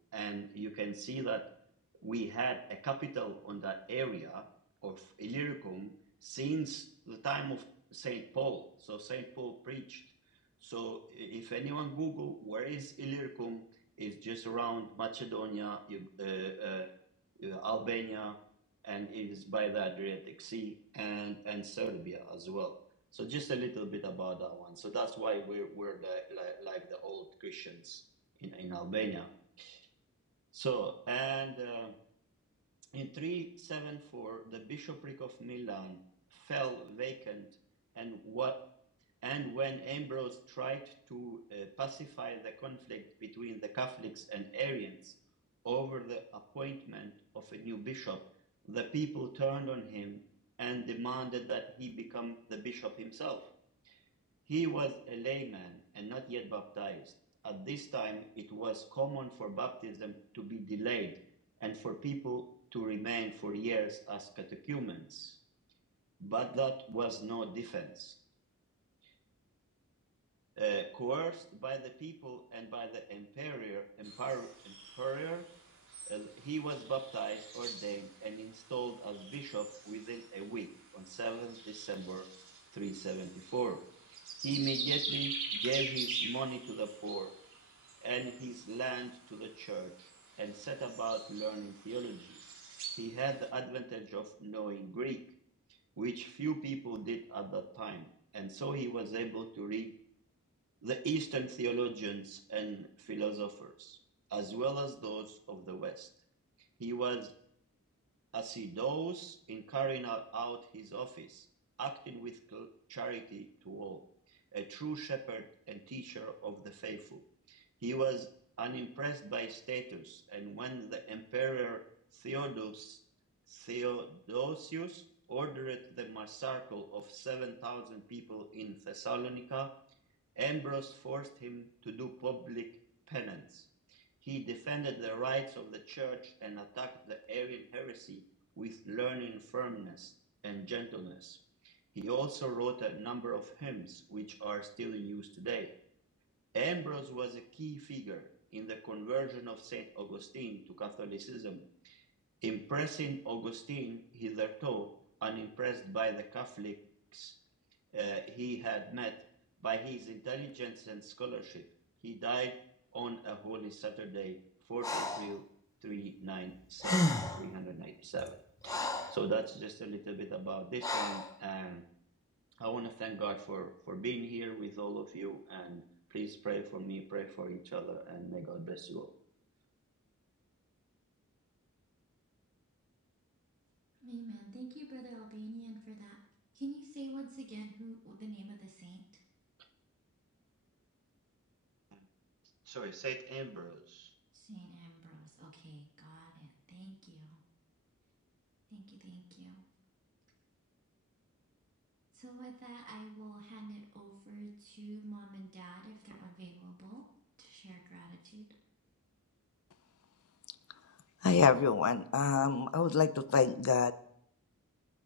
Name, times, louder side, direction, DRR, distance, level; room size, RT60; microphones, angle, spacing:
voice 1, 0.1-1.4 2.0-4.4 4.8-5.9 6.2-7.6 7.9-10.0 10.6-13.6 14.0-16.9 17.4-18.4 18.8-22.8 23.1-28.0 28.4-29.3 29.6-29.8 30.5-32.0 32.9-36.0 36.3-37.5 37.9-38.5 39.2-45.1 45.6-48.2 48.7-50.2 50.6-53.4 53.9-54.0 54.5-57.0 57.4-61.1 61.6-62.4 62.7-65.4 66.2-68.1 70.6-75.4 76.1-80.7 80.9-82.2 82.7-83.8 84.4-85.3 85.6-87.3 88.0-90.1 90.4-92.4 93.0-95.2 96.0-99.9 100.8-104.0 104.3-106.1 106.8-107.3 108.3-111.4 111.8-114.0 114.5-117.2 117.5-118.3 118.6-121.8 122.1-123.0 123.5-129.7 130.4-132.6 133.1-133.7 133.9-138.2 138.6-140.1 140.4-141.4 141.6-145.7 146.5-152.0 152.4-154.9 155.2-156.7 157.1-157.3 157.9-159.1 159.6-161.6 162.0-162.5 162.9-164.4 164.7-165.4 165.8-168.4 168.6-171.8 172.6-175.8 176.1-179.1 191.9-192.1 192.7-194.1, right 5 dB, 85° right, 8 dB, 0.7 m, -39 dB
sound 1, 74.0-93.5, right 4 dB, 65° right, 3.1 m, -44 dB
Breathing, 164.8-165.3 166.5-166.6 166.8-167.5 168.2-169.2 170.8-171.3, left 2 dB, 15° left, 0.7 m, -33 dB
voice 2, 184.0-186.2 186.5-189.2 194.3-197.4 198.7-199.6 202.1-207.0 207.4-208.5, right 2 dB, 40° right, -2 dB, 1.6 m, -48 dB
voice 3, 211.2-213.9, left 6 dB, 75° left, 15 dB, 0.6 m, -27 dB
25.5 x 9.8 x 2.5 m, 0.69 s
head